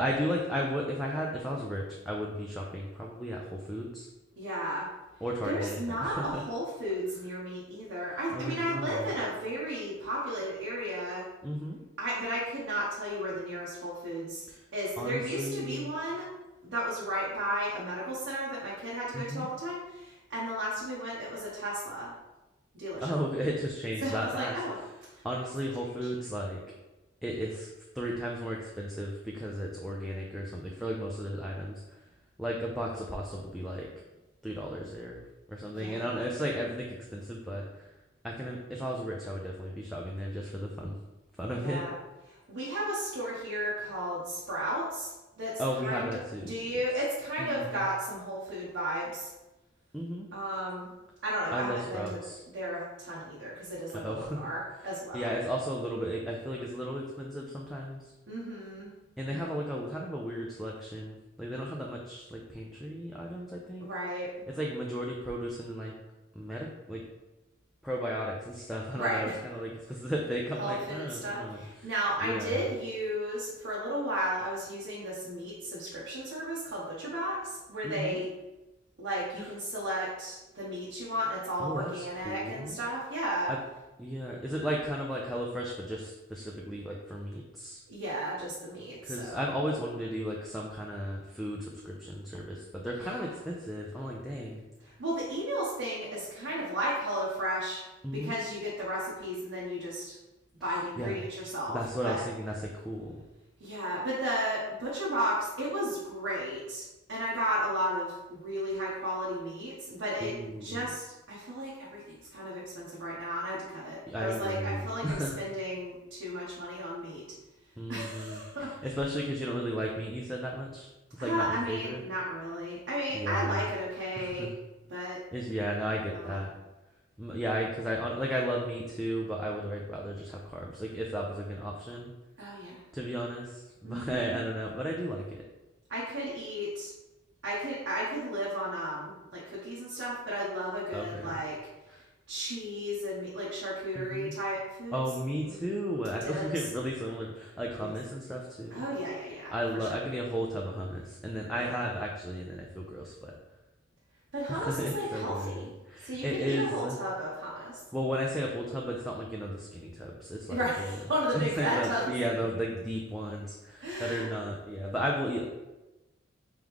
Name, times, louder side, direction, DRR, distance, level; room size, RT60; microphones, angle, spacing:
voice 1, 0.0-4.1 5.2-6.4 8.3-9.1 11.4-11.8 14.5-14.6 15.0-15.9 19.1-19.5 23.0-24.5 25.2-26.6 27.2-31.8 32.4-33.9 34.4-35.2 35.5-37.9 38.2-41.0 41.4-41.8 45.6-46.5 47.4-47.8 49.9-50.3 51.5-52.4 53.9-54.5 55.1-58.0 59.2-63.9 64.5-65.9 66.3-67.0 67.8-71.9 72.2-72.7 77.8-78.2 79.4-79.5 81.6-82.8 83.5-83.6 84.0-87.8 89.0-94.6 98.0-98.4 100.7-101.2 101.7-103.2 110.2-110.9 114.1-115.4 117.8-122.0 123.1-123.6 124.2-124.5 125.3-126.5 127.2-132.1 132.9-135.4 140.9-141.4 141.9-142.0 143.9-144.3 144.9-148.8 149.5-153.4 154.5-157.0 157.9-161.0 161.3-165.5, equal, ahead, -3 dB, 0.4 m, -35 dB
voice 2, 4.4-4.9 5.4-11.2 12.0-14.5 14.7-16.3 16.6-22.1 22.7-23.1 24.0-24.8 25.1-25.2 35.7-36.1 41.5-41.9 42.3-45.1 45.4-45.5 45.8-49.3 50.3-50.9 51.2-52.2 52.5-55.2 58.3-58.9 59.3-59.4 63.8-64.3 68.9-69.4 70.6-78.3 79.0-83.5 87.9-89.4 93.0-93.2 95.0-97.8 98.1-100.2 100.6-101.8 102.0-102.2 103.6-110.3 110.6-117.2 117.9-118.7 121.2-124.5 124.9-125.2 126.1-126.3 132.4-132.8 133.8-134.5 135.9-136.9 137.4-141.6 142.3-145.0 145.4-145.6 146.2-146.4 147.8-147.9 148.7-149.9 151.5-151.7 154.3-155.7 156.0-157.8 160.5-162.0 163.8-164.3, equal, 75° right, -6 dB, 0.9 m, -34 dB
3.5 x 3.1 x 3.5 m, 1.0 s
head